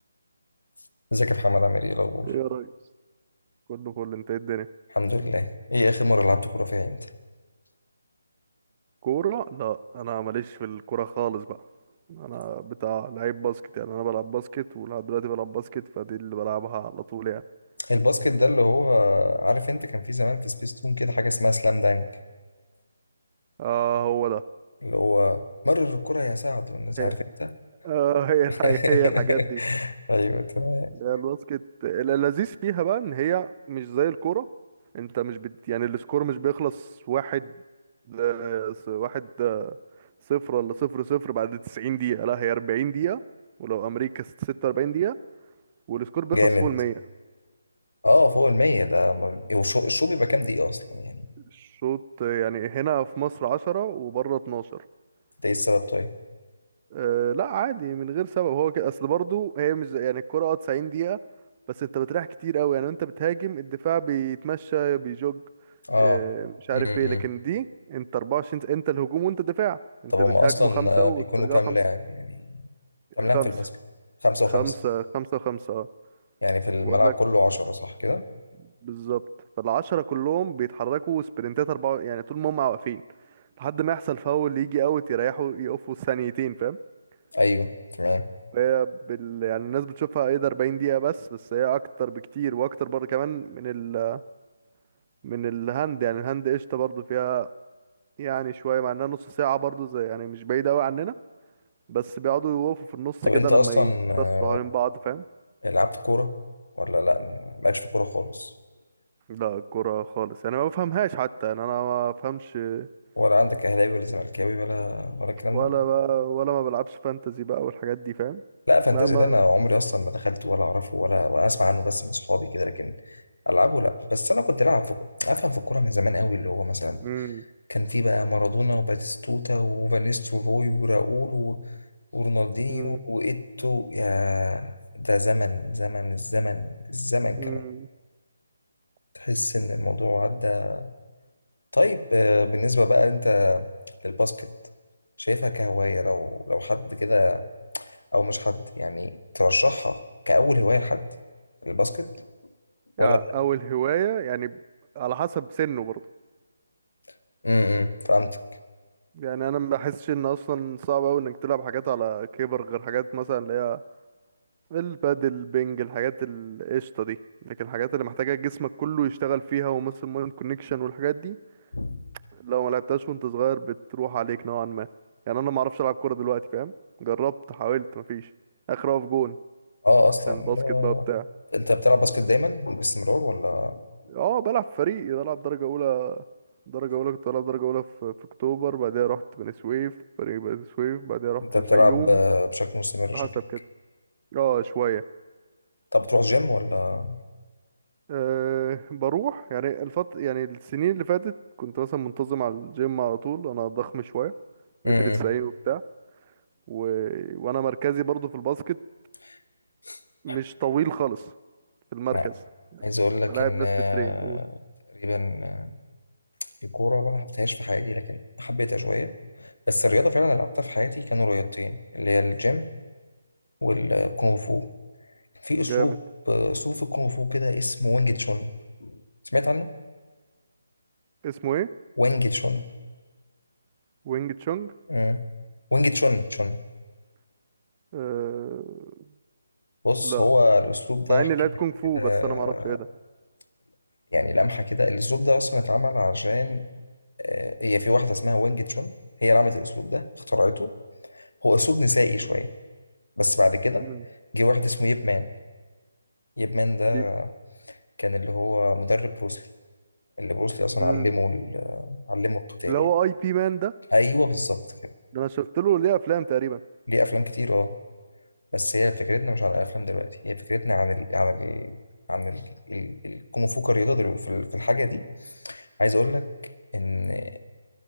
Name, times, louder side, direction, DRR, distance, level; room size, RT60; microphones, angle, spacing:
voice 1, 1.1-2.3 5.0-7.0 17.8-22.1 24.8-27.5 28.6-30.9 46.3-46.7 48.0-51.3 55.4-56.1 65.9-66.2 66.7-67.2 70.1-72.5 73.2-73.6 74.2-74.7 76.4-78.2 87.3-87.7 88.0-88.3 103.2-104.6 105.6-106.4 106.8-108.5 113.2-115.7 118.7-123.2 123.5-127.3 127.7-131.6 132.1-137.6 139.2-140.9 141.7-143.7 144.0-144.5 145.2-147.4 147.7-147.9 148.1-150.0 150.3-151.0 151.6-152.1 153.0-153.2 157.4-158.4 171.7-172.0 179.8-181.1 181.5-183.8 191.5-193.3 195.9-197.2 204.8-205.2 209.2-209.4 209.9-210.0 210.3-210.4 212.1-212.3 212.8-214.6 214.9-215.7 216.6-219.1 219.4-222.7 223.6-224.7 225.4-225.9 226.3-228.5 228.8-228.9 229.3-229.7 232.0-232.6 234.9-235.2 235.7-236.6 239.8-241.3 241.9-242.8 244.1-246.7 247.2-248.9 249.2-250.7 251.1-252.5 253.2-253.9 254.3-255.3 256.4-257.3 258.0-259.4 260.2-262.9 263.9-264.6 266.9-267.7 268.5-271.8 272.1-275.0 275.4-276.3 276.7-277.4, left 2 dB, 70° left, 12 dB, 1.9 m, -23 dB
voice 2, 2.3-2.7 3.7-4.7 9.0-11.6 12.1-17.4 23.6-24.4 27.0-27.2 27.8-29.6 30.9-34.5 34.9-37.5 38.1-39.8 40.3-43.2 43.6-45.2 45.9-46.9 51.6-54.6 56.9-61.2 61.8-65.4 66.0-69.8 70.0-71.8 73.2-73.5 74.5-75.9 76.8-77.1 78.8-79.2 79.6-83.0 83.6-86.8 88.5-94.2 95.2-97.5 98.2-101.1 101.9-103.9 104.4-105.2 109.3-112.9 115.5-118.4 118.9-119.4 127.0-127.4 132.7-133.0 137.4-137.9 153.0-154.6 155.0-156.0 159.2-163.8 164.7-167.2 167.4-171.4 172.4-174.9 175.3-176.7 177.0-178.3 178.7-179.4 180.3-181.2 184.1-186.2 186.7-188.1 188.4-191.5 191.7-192.1 193.1-193.3 194.3-195.0 198.1-204.3 204.8-205.8 206.7-208.8 210.2-211.2 211.9-212.3 212.7-212.8 213.3-213.7 213.9-214.4 225.5-226.0 231.2-231.7 234.1-234.7 237.9-238.9 240.0-240.3 241.1-242.9 253.9-254.0 256.9-257.1 260.8-261.1 262.7-263.7 265.1-266.6, right 11 dB, 30° right, 19 dB, 0.6 m, -27 dB
23.0 x 18.5 x 9.1 m, 1.4 s
figure-of-eight pair, 150°, 0 cm